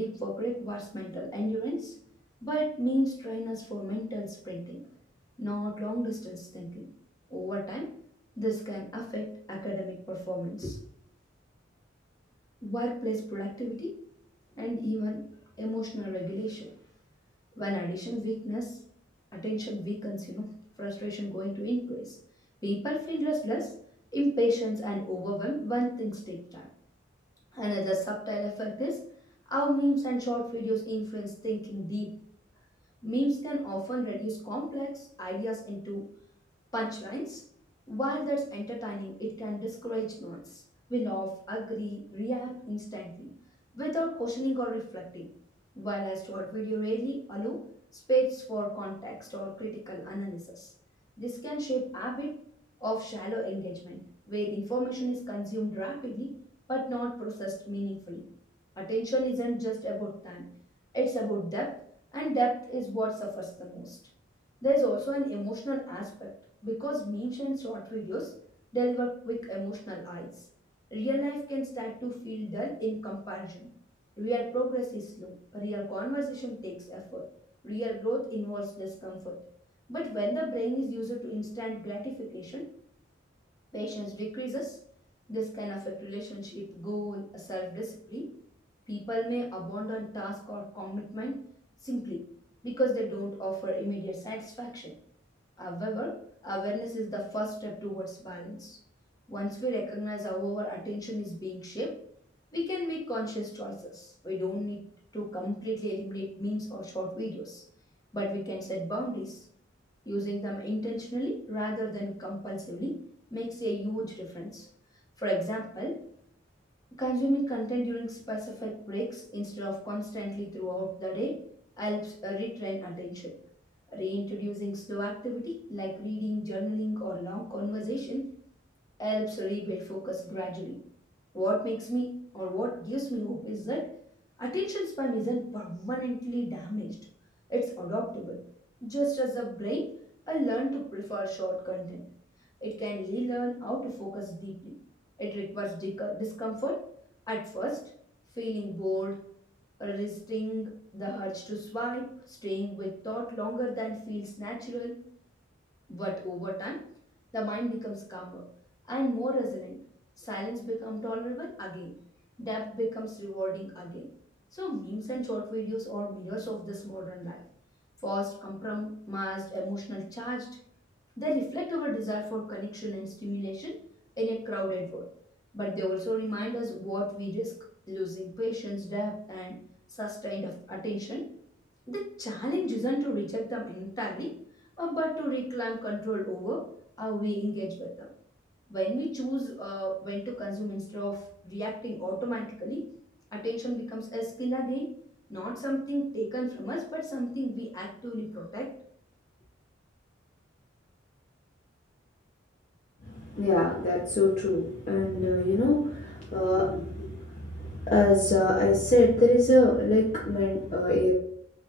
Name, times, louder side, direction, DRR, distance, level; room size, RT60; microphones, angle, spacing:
voice 1, 0.0-2.0 2.4-4.8 5.4-6.9 7.3-7.9 8.4-10.8 12.6-14.0 14.6-15.3 15.6-16.7 17.5-18.8 19.3-20.5 20.8-22.2 22.6-23.7 24.1-26.7 27.5-29.0 29.5-32.2 33.0-36.1 36.7-37.4 37.9-40.6 40.9-43.3 43.7-45.3 45.7-47.6 47.9-50.7 51.2-52.4 52.8-54.0 54.3-56.4 56.7-58.2 58.8-60.5 60.9-61.8 62.1-64.0 64.6-66.3 66.6-68.3 68.7-70.3 70.9-73.7 74.2-77.3 77.6-79.4 79.9-82.7 83.7-84.8 85.3-88.3 88.9-91.4 91.8-92.2 92.6-94.9 95.6-96.2 96.4-98.8 99.3-102.0 102.5-104.8 105.1-107.6 108.1-109.5 110.1-113.0 113.3-114.7 115.2-116.0 117.0-121.4 121.8-123.3 123.9-128.3 129.0-130.8 131.3-133.9 134.4-137.0 137.5-138.4 138.8-139.9 140.3-142.0 142.6-144.8 145.2-146.8 147.3-147.8 148.3-149.2 149.8-155.0 155.9-156.8 157.3-158.4 158.8-159.8 160.2-161.9 162.4-164.1 164.5-167.4 168.0-170.5 171.2-173.8 174.2-175.1 175.5-177.5 177.9-179.6 179.9-181.3 181.9-184.3 184.8-186.7 187.0-188.1 188.7-192.8 193.3-194.9 195.3-198.7, equal, 20° left, -2 dB, 0.9 m, -33 dB
voice 2, 203.1-207.1 207.4-211.1, left 2 dB, 35° left, -2 dB, 0.6 m, -24 dB
5.2 x 2.4 x 2.7 m, 0.65 s
head